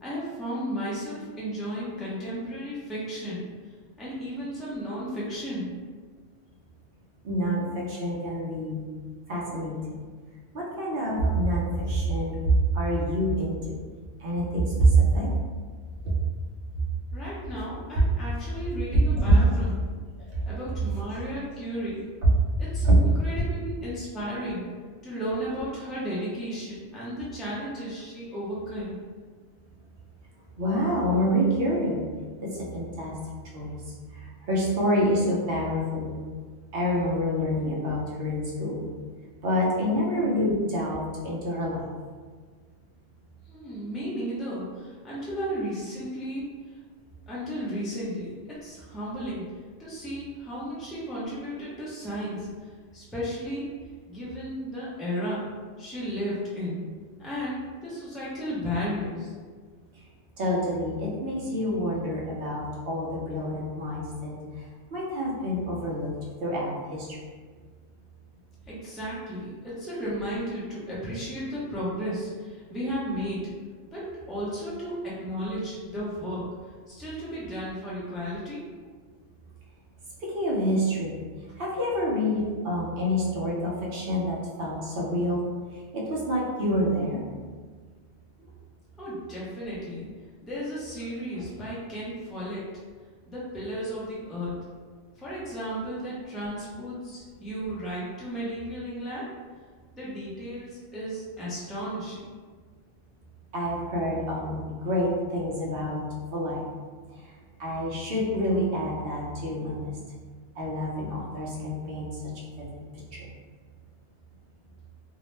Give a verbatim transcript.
I have found myself enjoying contemporary fiction and even some non fiction. Nonfiction can be fascinating. What kind of nonfiction are you into? Anything specific? Right now, I'm actually reading a biography about Maria Curie. It's incredibly inspiring to learn about her dedication and the challenges she overcame. Wow, Marie Curie. That's a fantastic choice. Her story is so powerful. I remember learning about her in school, but I never really delved into her life. Hmm, me neither. Until I recently, until recently, it's humbling to see how much she contributed to science, especially given the era she lived in and the societal barriers. Totally, it makes you wonder about all the brilliant minds that might have been overlooked throughout history. Exactly. It's a reminder to appreciate the progress we have made, but also to acknowledge the work still to be done for equality. Speaking of history, have you ever read um, any historical fiction that felt so real? It was like you were there. Oh, definitely. There's a series by Ken Follett, The Pillars of the Earth, for example, that transports you right to medieval England. The details is astonishing. I've heard um, great things about Follett. I should really add that to my list. I love when authors can paint such vivid picture.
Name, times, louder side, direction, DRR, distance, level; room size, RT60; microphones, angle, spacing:
voice 1, 0.0-3.4 4.0-5.7 17.1-20.0 20.5-22.0 22.6-24.7 25.0-29.0 43.5-46.5 47.3-49.5 49.8-53.7 54.1-55.5 55.8-56.8 57.2-59.3 68.7-73.5 73.9-76.5 76.9-78.7 89.0-90.1 90.4-92.7 93.3-94.5 95.2-99.3 99.9-102.2, equal, ahead, -8 dB, 0.4 m, -34 dB
voice 2, 7.2-8.8 9.3-9.8 10.5-13.8 14.2-15.3 22.8-23.0 30.6-32.1 32.4-33.2 33.5-33.8 34.1-36.2 36.7-38.9 39.4-41.8 60.4-66.1 66.4-67.1 80.2-81.2 81.6-85.4 85.7-87.2 91.3-91.4 103.5-106.0 106.3-106.7 107.2-107.3 107.6-109.9 110.6-112.7 113.1-113.3, equal, 60° right, -4 dB, 0.9 m, -27 dB
2.8 x 2.0 x 3.1 m, 1.5 s
omnidirectional pair, 1.2 m